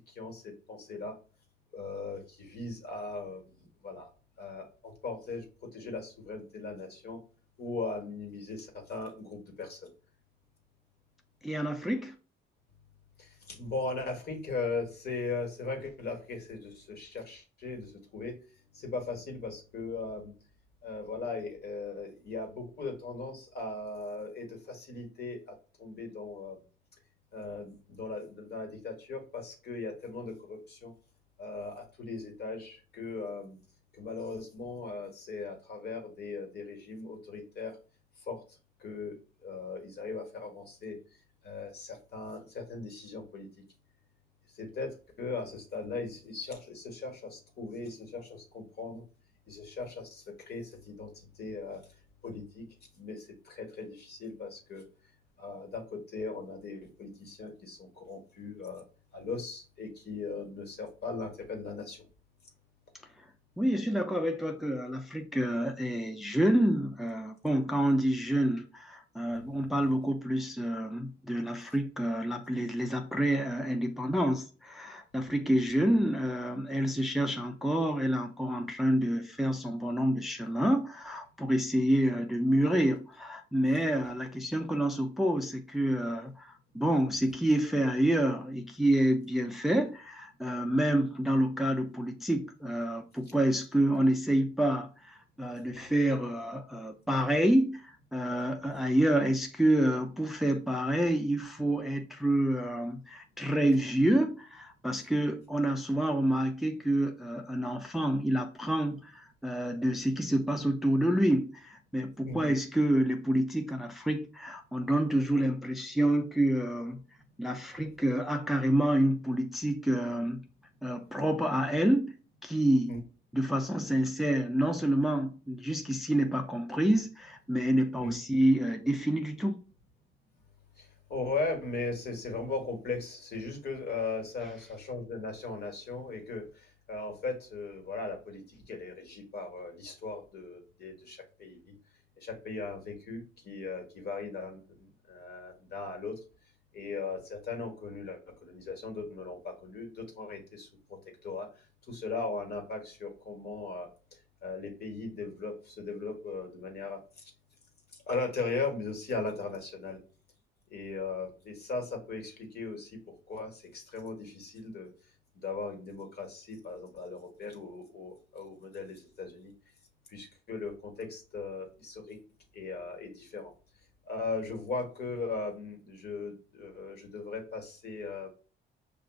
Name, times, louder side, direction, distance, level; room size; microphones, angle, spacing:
voice 1, 0.1-1.1 1.7-4.1 4.4-5.4 5.7-7.2 7.6-9.9 13.2-18.3 18.7-20.3 20.8-26.6 27.3-30.9 31.4-33.6 33.9-37.8 38.3-38.4 38.8-41.0 41.4-43.5 44.5-49.0 49.5-51.1 51.3-51.8 52.2-52.6 52.9-54.8 55.4-58.8 59.1-62.1 112.2-112.5 122.9-123.0 128.0-128.2 130.8-141.6 142.2-146.2 146.7-151.5 151.9-153.9 154.4-157.3 158.1-160.0 160.7-164.9 165.3-169.5 170.1-172.2 172.5-173.5 174.1-178.3, left 3 dB, 55° left, 1.4 m, -38 dB
voice 2, 11.4-12.1 63.6-117.0 117.4-120.5 120.8-122.1 122.4-123.0 123.3-129.6, right 1 dB, ahead, 0.4 m, -28 dB
5.8 x 2.5 x 2.3 m
cardioid pair, 90°, 20 cm